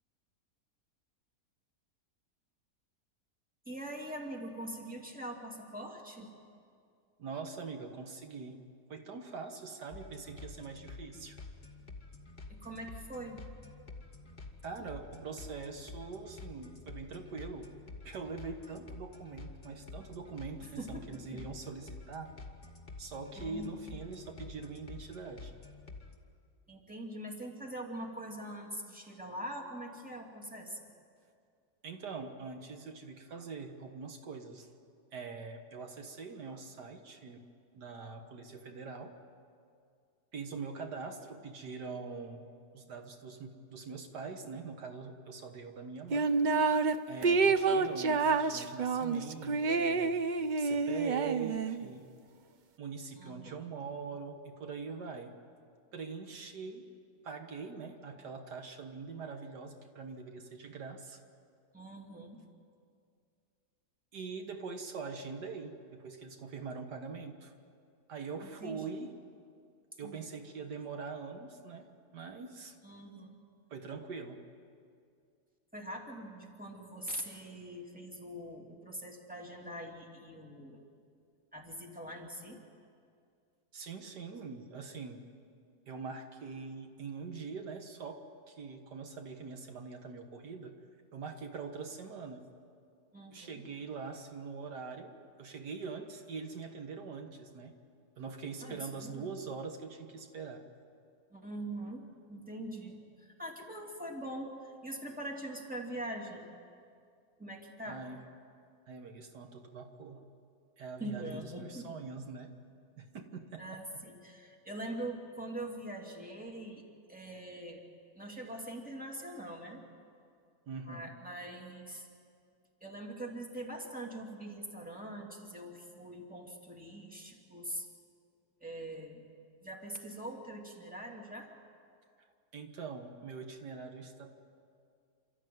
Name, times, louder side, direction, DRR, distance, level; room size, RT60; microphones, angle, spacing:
voice 1, 3.7-6.3 12.5-13.4 20.6-21.4 23.4-23.8 26.7-30.8 47.8-47.9 53.2-53.7 61.7-62.4 68.4-68.9 70.0-70.3 72.8-73.4 75.7-80.8 81.5-82.6 93.1-93.6 98.6-99.3 101.3-102.0 102.3-106.5 107.4-108.0 111.0-111.9 113.6-116.8 117.1-117.8 118.1-119.8 120.8-122.1 122.8-127.9 128.6-129.2 129.6-131.5, right 1 dB, 5° right, 0 dB, 2.6 m, -43 dB
voice 2, 7.2-8.6 8.9-11.4 14.6-17.7 18.0-22.3 23.0-25.5 31.8-34.7 35.1-37.4 37.7-39.1 40.3-42.5 42.7-46.3 47.1-50.1 50.6-52.0 52.8-55.3 55.9-56.9 57.2-61.2 64.1-67.5 68.1-69.1 70.0-72.8 73.7-74.4 83.7-85.2 85.9-88.2 88.5-90.8 91.1-92.4 93.3-95.1 95.4-97.7 98.2-100.6 107.9-108.2 108.9-110.2 110.8-112.5 113.0-113.8 120.7-121.1 132.5-134.4, right 4 dB, 80° right, 5 dB, 2.0 m, -43 dB
Volca beats house, 9.9-26.1, left 3 dB, 30° left, 1.8 m, -49 dB
sound 1, 46.1-46.9 47.2-51.9, right 4 dB, 65° right, 0.4 m, -28 dB
28.5 x 14.0 x 9.3 m, 2.3 s
omnidirectional pair, 1.8 m